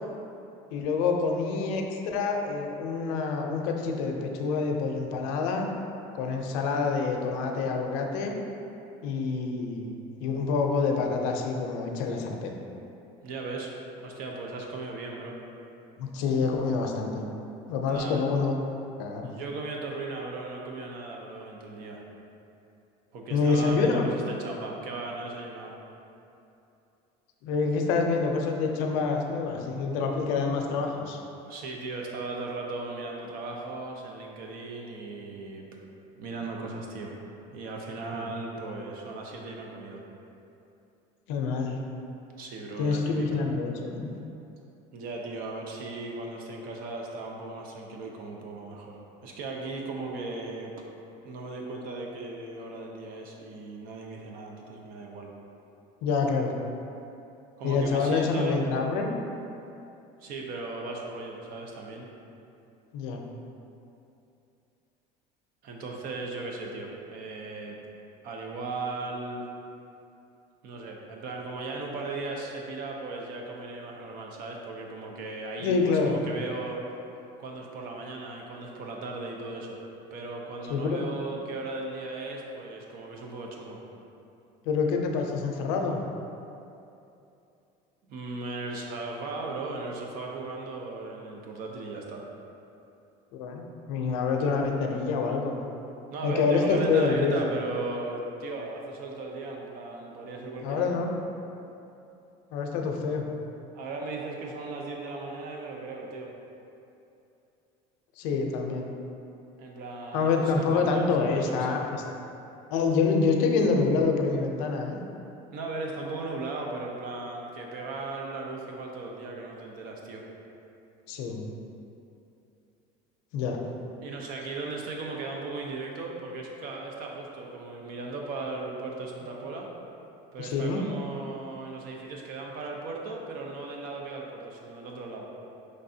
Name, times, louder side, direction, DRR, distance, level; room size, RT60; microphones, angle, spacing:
voice 1, 0.7-5.7 6.1-8.3 9.0-12.6 16.0-17.3 17.7-18.5 19.0-19.3 23.3-24.1 27.4-31.2 38.1-38.3 41.3-41.8 42.8-44.1 56.0-56.5 57.6-59.1 62.9-63.2 75.6-76.2 80.7-81.0 84.7-86.0 93.3-95.6 96.2-97.4 100.6-101.1 102.5-103.3 108.2-109.0 110.1-112.0 112.7-115.0 121.1-121.5 123.3-123.6 130.4-130.8, left 4 dB, 90° left, 2 dB, 0.5 m, -27 dB
voice 2, 13.2-13.7 14.0-15.4 17.9-18.2 19.2-22.0 23.1-25.7 31.5-35.7 36.2-37.1 37.5-40.0 42.4-43.4 44.9-50.7 51.2-55.3 57.6-58.6 60.2-62.1 65.6-67.8 68.2-69.4 70.6-76.8 77.4-79.8 80.1-83.8 88.0-92.2 96.1-101.0 103.7-106.3 109.6-111.8 115.5-120.2 124.0-129.7 130.3-135.3, right 3 dB, 60° right, 0 dB, 0.7 m, -37 dB
5.2 x 3.3 x 2.7 m, 2.7 s
cardioid pair, 130°, 17 cm